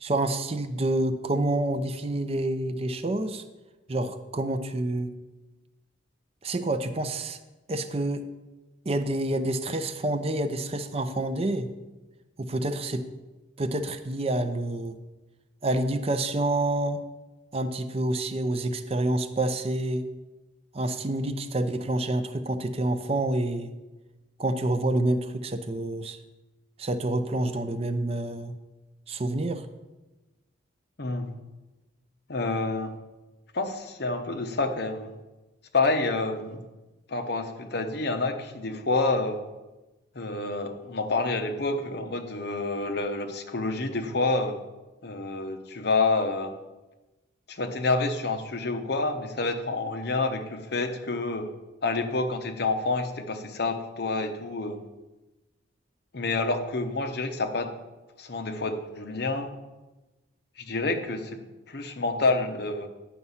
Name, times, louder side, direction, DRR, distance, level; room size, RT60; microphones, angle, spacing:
voice 1, 0.0-3.4 3.9-5.1 6.4-7.4 7.7-8.2 8.9-11.7 12.4-13.1 13.6-15.0 15.6-17.0 17.5-20.1 20.7-23.7 24.4-26.2 26.8-28.5 29.1-29.7, right 1 dB, 30° right, 9 dB, 0.5 m, -28 dB
voice 2, 31.0-31.4 32.3-33.0 33.5-35.1 35.7-36.6 37.1-39.4 40.1-44.6 45.0-46.6 47.5-51.5 51.8-54.8 56.1-57.8 58.2-59.5 60.6-62.9, left 3 dB, 55° left, 6 dB, 0.8 m, -28 dB
9.7 x 5.9 x 5.6 m, 1.1 s
head